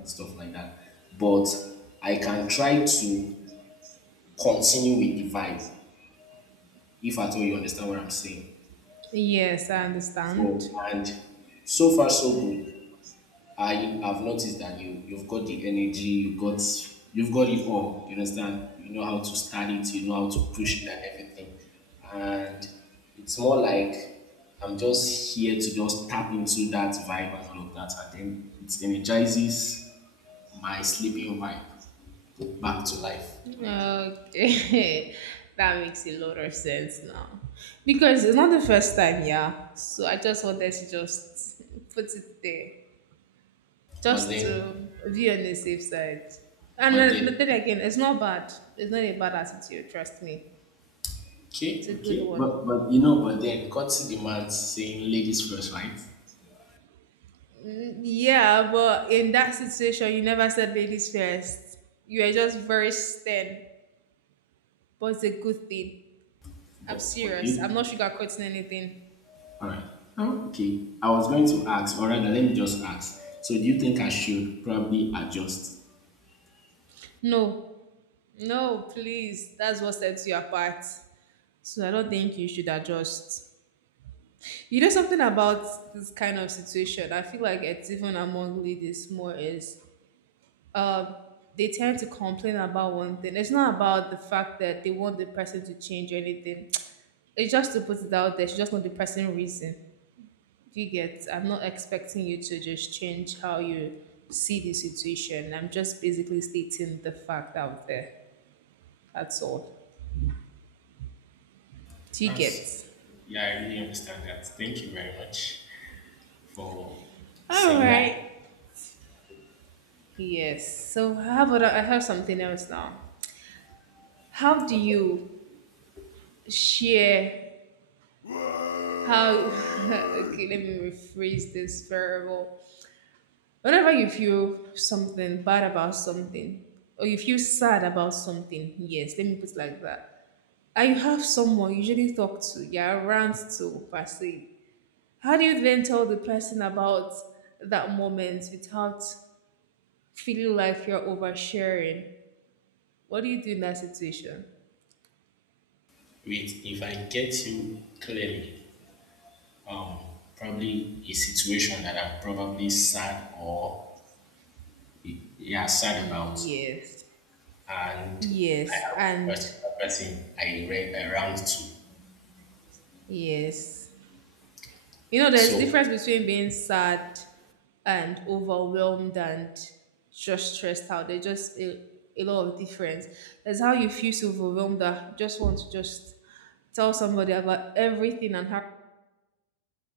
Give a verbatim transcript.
stuff like that. But I can try to continue with the vibe, if at all you understand what I'm saying. Yes, I understand. So, and so far so good. I have noticed that you you've got the energy, you got you've got it all. You understand? You know how to start it, you know how to push it and everything. And it's more like I'm just here to just tap into that vibe and all of that, and then it energizes my sleeping vibe back to life. Okay, that makes a lot of sense now. Because it's not the first time, yeah. So I just wanted to just put it there, But just then, to be on the safe side. And but then, then then again, it's not bad. It's not a bad attitude. Trust me, it's okay, a good okay, one. but but you know, but then courtesy demands saying ladies first, right? Yeah, but in that situation, you never said ladies first. You were just very stern, but it's a good thing. I'm But but serious. I'm you, not sugarcoating anything. all right. Oh, okay. I was going to ask, or rather, let me just ask. So, do you think I should probably adjust? No, no, please. That's what sets you apart. So I don't think you should adjust. You know something about this kind of situation? I feel like it's even among ladies more is uh, they tend to complain about one thing. It's not about the fact that they want the person to change or anything. It's just to put it out there. She just want the person reason. You get? I'm not expecting you to just change how you see the situation. I'm just basically stating the fact out there. That's all. Do you That's, get? yeah, I really understand that. Thank you very much for All saying that. right. Yes. So how about I have something else now? How do Okay. you share how okay, let me rephrase this very well. Whenever you feel something bad about something, or you feel sad about something, yes, let me put it like that. And you have someone you usually talk to, yeah, rant to per se. How do you then tell the person about that moment without feeling like you're oversharing? What do you do in that situation? Wait, if I get you clearly, um, probably a situation that I'm probably sad or yeah sad about, Yes. and I Yes. have a And particular person I read around to. yes. You know, there's So difference between being sad and overwhelmed and just stressed out. There's just a, a lot of difference. That's how you feel so overwhelmed that you just want to just tell somebody about everything and how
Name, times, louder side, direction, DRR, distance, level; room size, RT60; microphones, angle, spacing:
voice 1, 0.0-1.7 2.0-3.7 4.4-5.7 6.2-6.4 7.0-8.4 8.9-9.3 10.4-11.2 11.7-12.8 13.5-21.5 22.0-22.6 23.3-24.1 24.6-28.4 28.7-29.9 30.3-31.6 32.4-33.3 33.6-33.8 44.1-44.5 46.9-47.2 51.0-51.1 51.5-55.9 66.4-66.5 66.8-67.6 69.3-75.8 112.2-112.6 113.3-116.0 116.6-117.0 117.5-118.0 119.3-119.4 156.2-157.7 158.0-158.5 159.7-160.0 160.4-163.7 165.0-166.5 167.7-168.2 168.7-168.9 169.3-172.1 175.4-175.6, left 2 dB, 15° left, 3 dB, 1.7 m, -28 dB
voice 2, 9.1-10.5 13.0-13.1 20.4-20.5 33.5-41.2 42.0-42.7 44.0-46.2 46.8-50.4 51.9-52.5 57.6-61.5 62.1-63.6 65.0-65.9 66.9-69.0 77.0-77.6 78.4-81.0 81.6-83.4 84.4-85.6 85.9-89.7 90.7-91.1 91.6-96.6 97.4-99.7 100.8-103.9 104.3-108.1 109.1-109.6 110.1-110.3 112.1-112.8 117.1-117.2 117.5-118.1 118.8-118.9 120.2-123.0 123.3-123.6 124.3-125.2 126.5-127.4 129.0-132.5 133.6-136.6 137.0-140.0 140.8-144.4 145.2-147.1 147.6-149.1 150.2-152.1 153.1-154.4 166.0-166.9 168.2-169.5 173.1-173.7 175.1-177.2 177.9-179.7 180.1-181.8 182.2-186.0 186.3-186.5 186.7-188.6, right 11 dB, 50° right, 12 dB, 0.5 m, -26 dB
sound 1, 128.2-130.5, left 7 dB, 65° left, 0.5 m, -30 dB
9.2 x 8.7 x 3.6 m, 1.0 s
figure-of-eight pair, 90°, 0 cm